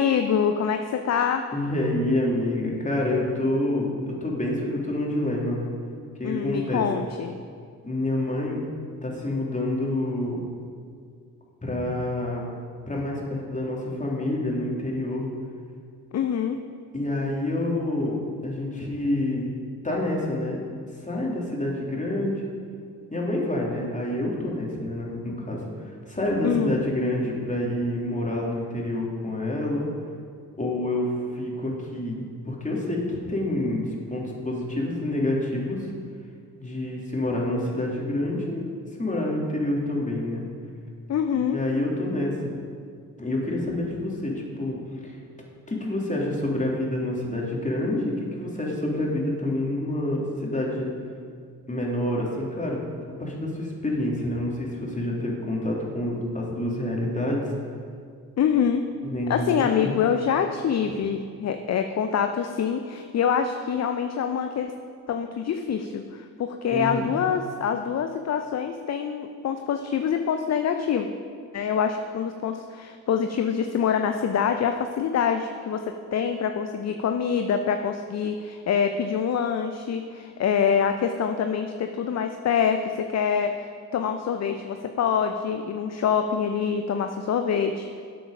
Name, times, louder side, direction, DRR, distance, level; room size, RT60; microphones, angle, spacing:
voice 1, 0.0-1.5 6.2-7.4 16.1-16.6 26.4-26.8 41.1-41.6 58.4-58.8 59.3-64.7 65.1-71.1 71.5-75.8 76.1-87.9, left 7 dB, 35° left, 7 dB, 0.7 m, -25 dB
voice 2, 1.5-5.7 6.2-6.8 7.8-8.6 9.0-10.4 11.6-12.4 12.9-15.3 16.9-18.2 18.4-19.5 19.8-20.6 21.0-22.5 23.1-25.6 26.1-29.9 30.6-35.9 36.6-38.6 39.0-40.4 41.3-42.5 43.2-44.8 45.0-45.2 45.7-50.9 51.7-52.8 53.2-57.4 59.0-59.9 60.8-60.9 66.7-67.1, left 1 dB, 15° left, -3 dB, 3.2 m, -27 dB
12.5 x 7.8 x 5.0 m, 2.1 s
figure-of-eight pair, 45°, 45 cm